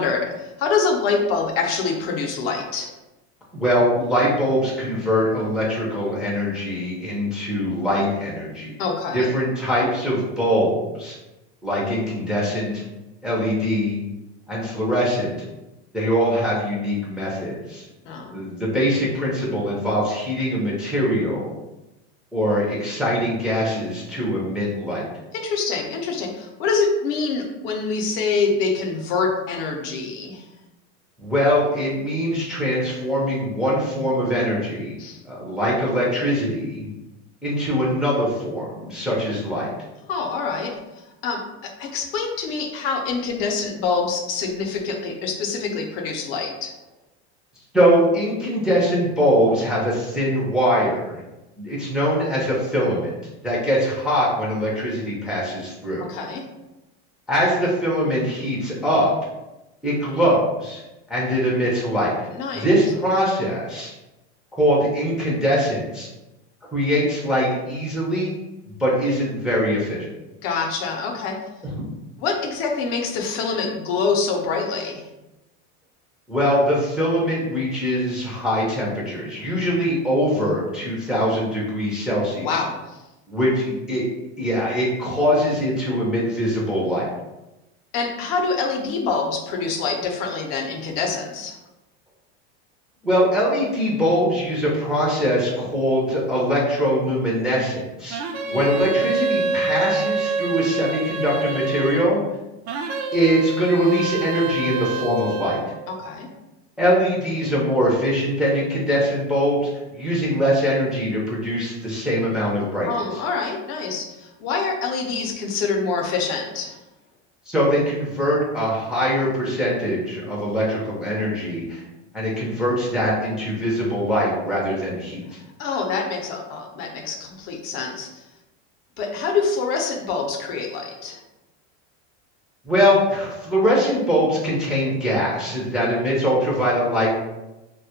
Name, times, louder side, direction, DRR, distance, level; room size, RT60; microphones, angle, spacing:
voice 1, 0.0-2.9 8.8-9.3 18.0-18.4 25.3-30.5 35.0-35.2 40.1-46.7 56.0-56.5 62.3-62.7 70.4-71.4 72.2-75.1 82.4-83.0 87.9-91.6 105.9-106.3 112.9-116.8 125.6-128.2 129.0-131.2, left 4 dB, 65° left, 2 dB, 0.6 m, -25 dB
voice 2, 3.5-8.7 9.1-11.2 11.6-12.8 13.2-14.0 14.5-15.4 15.9-17.9 18.3-21.5 22.3-25.1 31.2-35.0 35.2-36.9 37.4-39.7 47.7-51.2 51.6-53.1 53.4-56.1 57.3-59.1 59.8-60.8 61.1-62.2 62.5-63.9 64.5-66.1 66.7-68.4 68.7-70.1 71.8-71.9 76.3-82.5 83.3-84.0 84.4-87.1 93.0-98.2 98.5-102.2 103.1-105.6 106.8-112.9 117.5-121.8 122.1-125.2 132.6-137.1, equal, ahead, -6 dB, 0.4 m, -22 dB
sound 1, 98.1-102.1 102.7-105.7, right 3 dB, 85° right, 0.5 m, -26 dB
2.1 x 2.0 x 2.8 m, 0.99 s
supercardioid pair, 135°, 33 cm